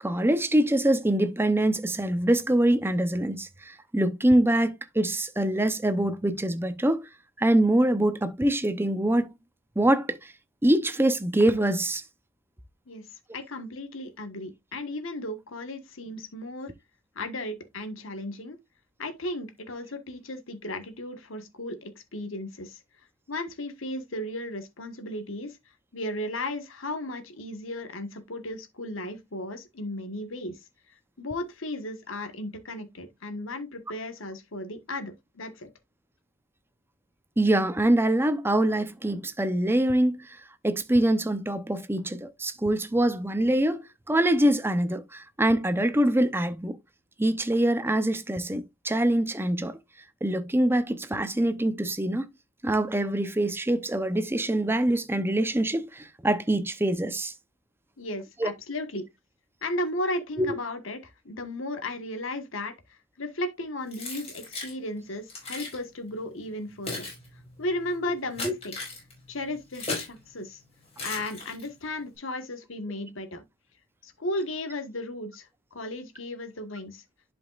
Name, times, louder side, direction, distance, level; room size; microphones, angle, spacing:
voice 1, 0.0-7.1 7.4-9.3 9.8-10.3 10.6-12.0 37.4-40.4 40.6-46.8 47.2-49.7 50.2-52.3 52.6-57.3 58.4-58.5 60.4-60.5 68.4-68.5, right 1 dB, 10° right, 0.7 m, -24 dB
voice 2, 13.3-16.7 17.1-18.6 19.0-22.8 23.3-25.6 25.9-30.6 31.2-35.7 58.0-59.0 59.6-67.1 67.3-68.7 69.3-70.6 71.0-73.4 74.0-77.0, left 1 dB, 70° left, 1.4 m, -35 dB
Keys jangling, 63.9-64.7 65.3-65.8 66.5-70.2 70.9-71.9, left 3 dB, 30° left, 4.8 m, -37 dB
11.0 x 5.2 x 2.4 m
head